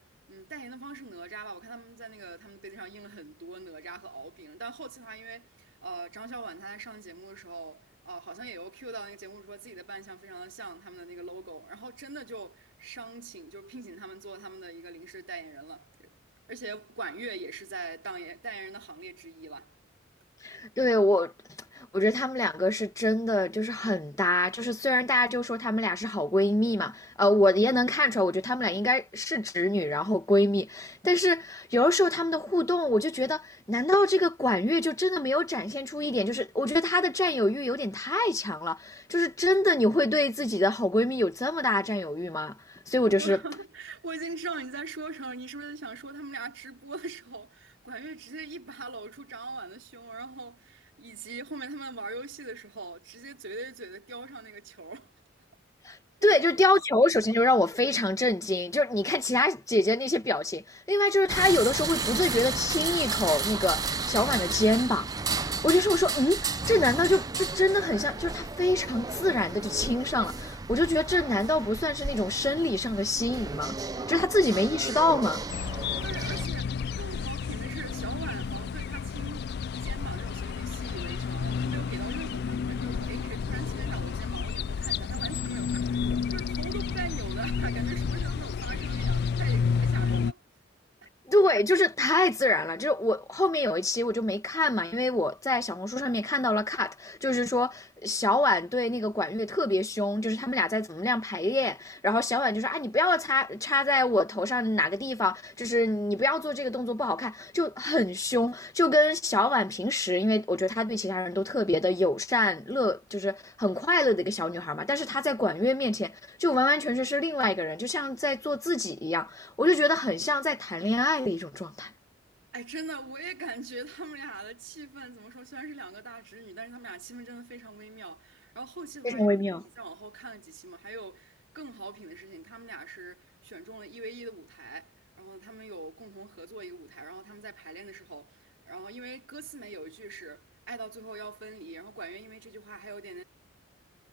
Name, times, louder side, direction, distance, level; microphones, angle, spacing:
voice 1, 0.0-16.1 16.5-19.7 43.1-55.1 56.2-56.8 75.8-79.5 79.8-90.4 91.0-91.1 122.5-129.3 129.8-143.2, right 3 dB, 85° right, 4.1 m, -41 dB
voice 2, 20.4-21.3 21.7-43.4 55.8-65.1 65.4-73.8 74.1-75.4 91.3-121.9 129.0-129.6, left 2 dB, 15° left, 1.2 m, -26 dB
sound 1, 61.3-76.5, right 4 dB, 20° right, 0.5 m, -33 dB
sound 2, 75.5-90.3, left 6 dB, 60° left, 0.3 m, -31 dB
head